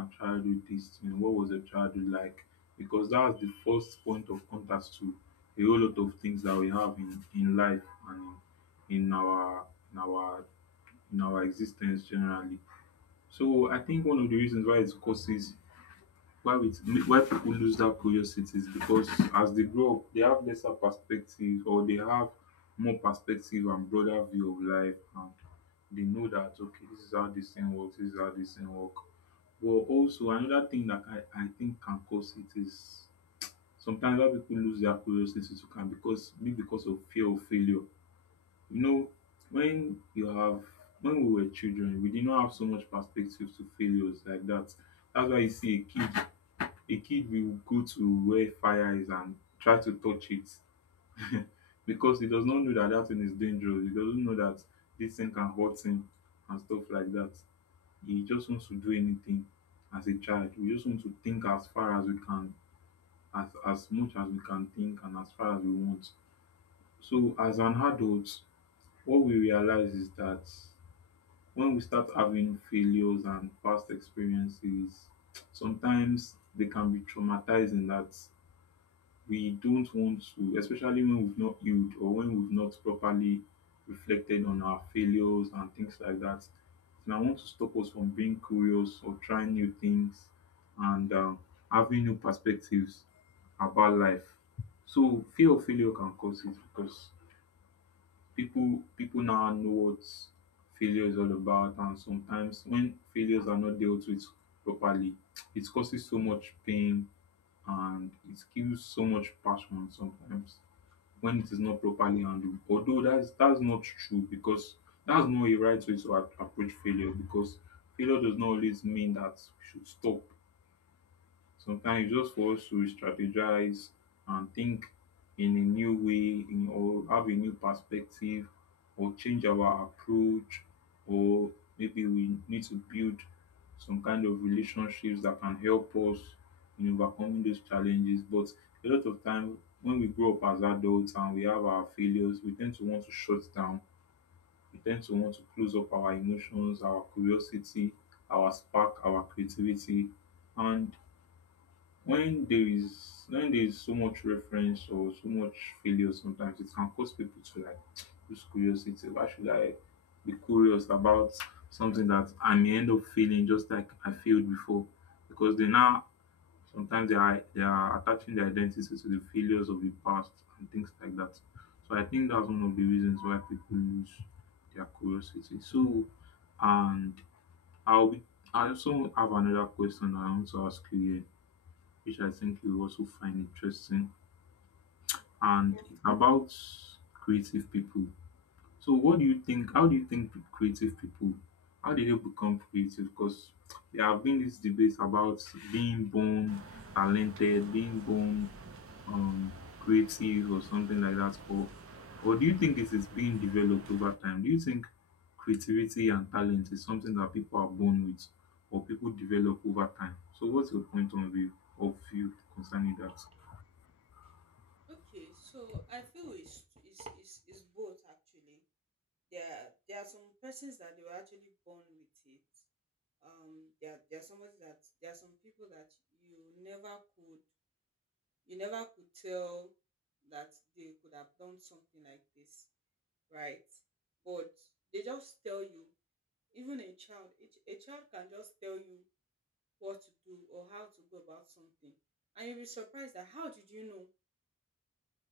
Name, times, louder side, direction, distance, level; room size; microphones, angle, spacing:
voice 1, 0.0-2.3 2.8-5.2 5.6-8.4 8.9-9.6 9.9-10.4 11.1-12.6 13.3-15.9 16.4-22.3 22.8-25.3 25.9-28.9 29.6-33.0 33.4-33.5 33.9-37.9 38.7-39.1 39.5-40.7 41.0-44.7 45.1-46.3 46.6-50.5 51.2-51.5 51.9-54.6 55.0-56.1 56.5-57.3 58.0-59.5 59.9-62.5 63.3-66.1 67.0-68.4 69.1-70.6 71.6-74.9 75.3-78.2 79.3-83.4 83.9-86.4 87.1-90.1 90.8-91.4 91.7-93.0 93.6-94.2 94.9-97.1 98.4-100.3 100.8-104.3 104.7-105.2 105.6-107.1 107.7-110.5 111.2-114.7 115.1-117.5 118.0-119.4 119.6-120.2 121.7-123.9 124.3-124.9 125.4-128.5 129.0-130.6 131.1-131.5 131.8-133.2 133.9-136.2 136.8-138.5 138.8-139.6 139.8-143.8 144.9-147.9 148.3-150.1 150.6-150.9 152.1-159.8 160.2-161.5 161.8-164.9 165.4-166.0 166.7-170.3 170.7-171.3 171.9-174.1 174.7-176.1 176.6-177.2 177.9-178.2 178.5-181.2 182.1-184.1 185.1-187.0 187.2-188.1 188.9-191.4 191.8-196.6 197.0-198.5 199.1-199.6 199.8-201.7 202.2-204.9 205.4-208.2 208.7-213.1, left 6 dB, 90° left, 0.4 m, -30 dB
sound 1, 196.5-204.2, right 3 dB, 75° right, 0.8 m, -49 dB
voice 2, 214.9-218.6 219.3-222.4 223.2-224.8 225.0-225.8 226.2-227.4 228.5-229.7 230.2-230.5 230.8-232.6 233.3-233.6 234.2-235.9 236.5-239.0 239.8-241.9 242.3-244.1, right 1 dB, 25° right, 0.9 m, -48 dB
4.2 x 2.6 x 4.8 m
head